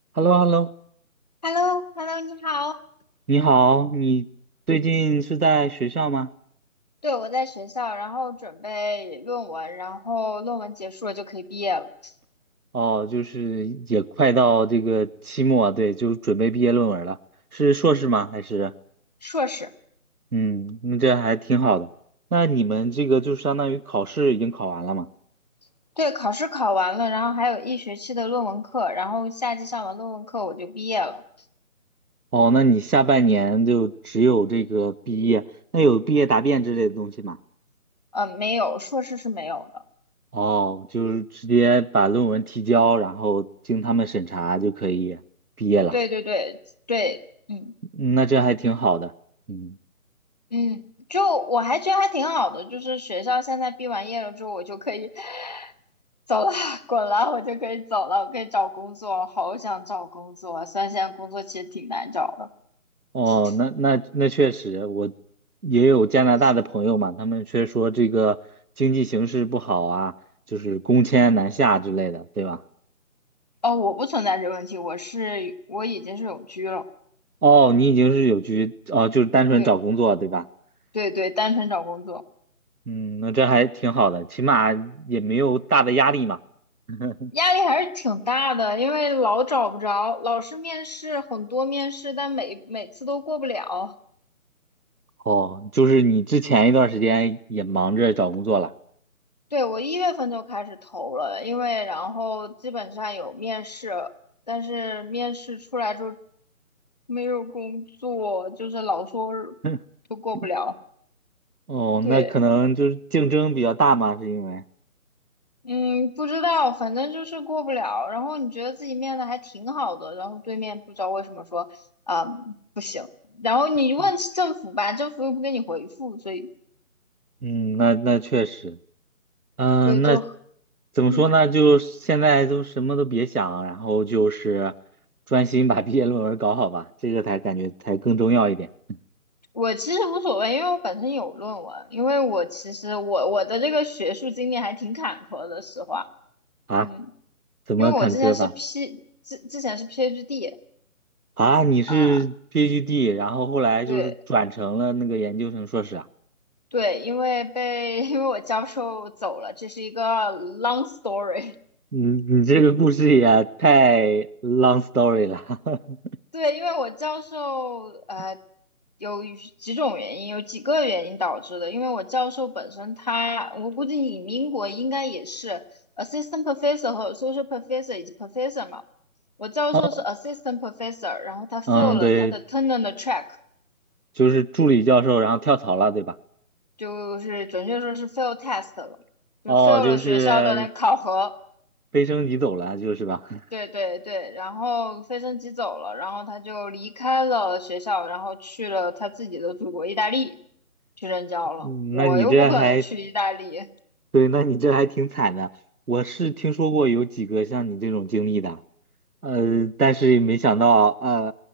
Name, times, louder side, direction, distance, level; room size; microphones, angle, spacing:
voice 1, 0.2-0.7 3.3-4.3 4.7-6.3 12.7-17.2 17.5-18.7 20.3-21.9 22.3-25.1 32.3-35.5 35.7-37.4 40.3-45.2 45.6-45.9 48.0-49.1 49.5-49.7 63.1-65.1 65.6-68.4 68.8-70.1 70.5-72.6 77.4-80.5 82.9-86.4 86.9-87.3 95.2-98.7 109.6-109.8 111.7-114.6 127.4-128.8 129.6-130.2 131.0-134.7 135.3-138.7 146.7-146.9 147.7-148.5 151.4-156.0 161.9-166.0 179.7-179.8 181.7-182.3 184.2-186.1 189.5-190.7 191.9-193.4 201.6-202.8 204.1-205.5 205.9-208.6 209.2-211.3, right 4 dB, 85° right, 1.4 m, -20 dB
voice 2, 1.4-2.8 7.0-12.1 19.2-19.7 26.0-31.2 38.1-39.8 45.9-46.6 46.9-47.2 47.5-47.7 50.5-50.8 51.1-55.7 56.3-62.5 63.3-63.4 73.6-76.8 79.6-79.7 80.9-82.2 87.3-93.9 99.5-104.1 104.5-106.2 107.1-109.5 110.1-110.8 112.0-112.3 115.6-121.7 122.1-123.1 123.4-126.5 129.8-130.2 131.1-131.3 139.5-146.1 146.8-147.1 147.8-149.0 149.3-150.6 151.9-152.2 153.9-154.1 156.7-161.5 166.3-168.4 169.0-175.6 176.0-178.8 179.4-183.3 186.8-189.0 189.4-191.3 193.5-200.3 201.0-203.7, left 3 dB, 30° left, 1.4 m, -26 dB
27.5 x 18.5 x 9.2 m
figure-of-eight pair, 165°, 43 cm